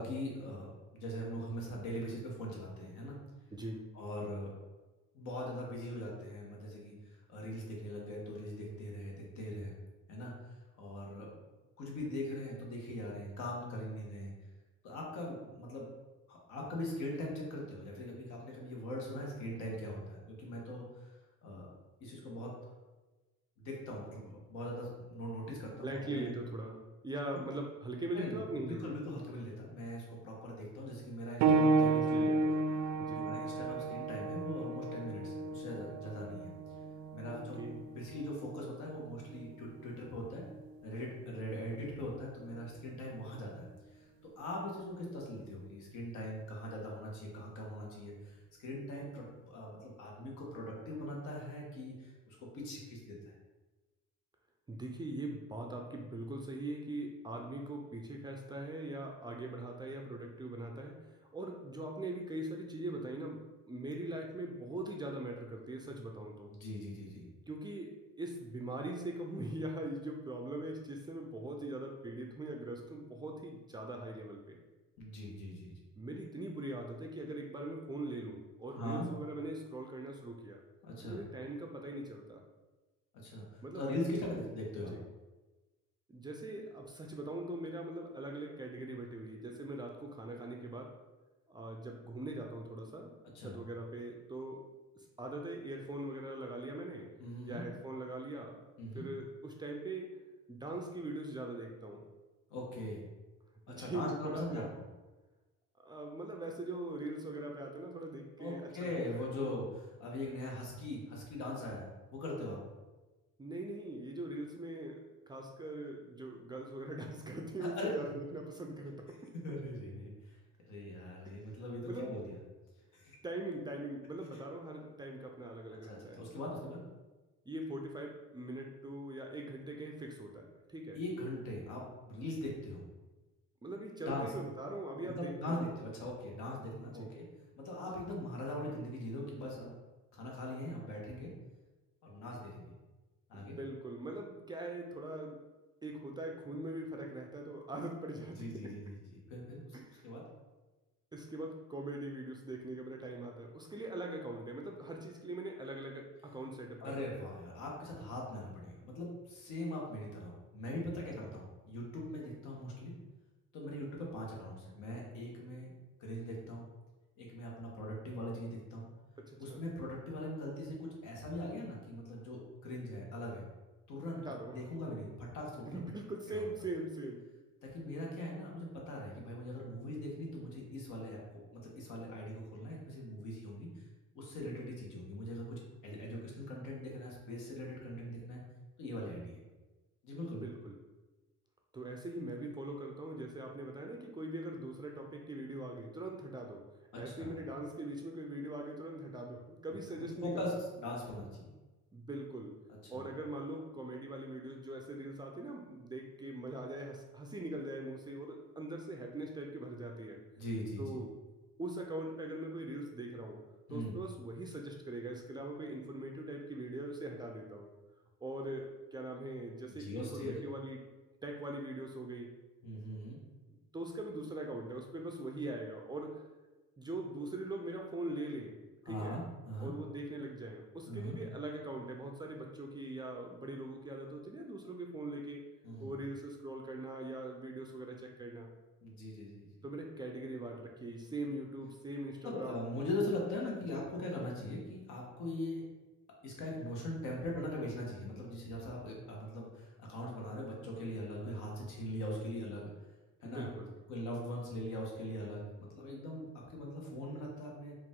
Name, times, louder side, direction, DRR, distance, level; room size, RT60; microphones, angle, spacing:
voice 1, 0.0-3.2 3.9-4.5 5.1-9.7 10.1-10.3 10.8-11.4 11.8-14.3 14.8-15.9 16.3-21.1 21.4-21.7 22.0-22.6 23.6-26.3 27.3-27.4 28.1-32.3 33.1-36.5 37.1-40.4 40.8-44.0 44.4-53.3 66.5-67.3 75.0-75.8 78.8-79.1 80.8-81.2 83.1-84.9 93.3-93.6 97.2-97.6 98.8-99.1 102.5-103.0 103.7-104.7 108.4-112.6 117.6-118.2 119.4-120.4 120.6-122.4 122.9-123.2 125.8-126.8 130.9-132.8 134.1-134.3 135.0-137.3 137.6-139.7 140.1-141.3 142.0-142.7 143.3-143.6 148.1-149.8 150.0-150.2 156.8-162.9 163.5-165.7 166.0-166.6 167.2-168.9 169.4-173.4 173.9-175.8 176.3-176.5 177.6-181.2 181.5-183.9 184.1-188.4 188.8-189.4 190.0-190.5 196.9-197.3 199.9-201.5 202.7-203.0 210.4-211.0 213.7-213.9 219.7-220.4 222.6-223.2 228.8-229.7 230.9-231.2 235.6-235.9 238.8-239.5 242.2-245.6 246.2-252.7 253.2-253.5 253.9-257.7, left 1 dB, 80° left, -2 dB, 1.3 m, -41 dB
voice 2, 3.5-3.8 25.8-29.0 31.8-32.6 33.0-33.3 37.3-37.7 54.7-66.5 67.5-74.6 76.0-80.6 81.0-82.4 83.6-83.8 84.9-85.0 86.1-90.9 91.5-93.1 93.4-94.6 95.0-97.1 97.5-98.6 98.9-100.1 100.5-102.0 103.7-104.7 105.8-109.5 113.4-119.3 121.2-121.3 121.9-122.1 123.2-126.2 127.5-131.0 133.6-135.7 137.0-137.1 143.3-145.5 145.8-148.7 149.7-150.1 151.1-157.3 169.2-169.6 174.1-174.6 175.7-177.2 190.4-190.8 191.7-196.6 196.9-200.4 201.9-202.5 202.9-210.2 210.8-211.1 211.6-213.4 213.7-217.7 218.2-220.8 221.2-222.3 223.5-226.2 226.8-228.6 228.9-229.2 229.6-235.4 235.8-238.5 239.6-242.6 253.2-253.7, right 1 dB, 15° right, 1 dB, 0.4 m, -42 dB
sound 1, 31.4-41.6 42.6-42.7 43.4-43.5, right 3 dB, 75° right, 0.5 m, -34 dB
4.8 x 2.5 x 3.6 m, 1.1 s
cardioid pair, 140°, 29 cm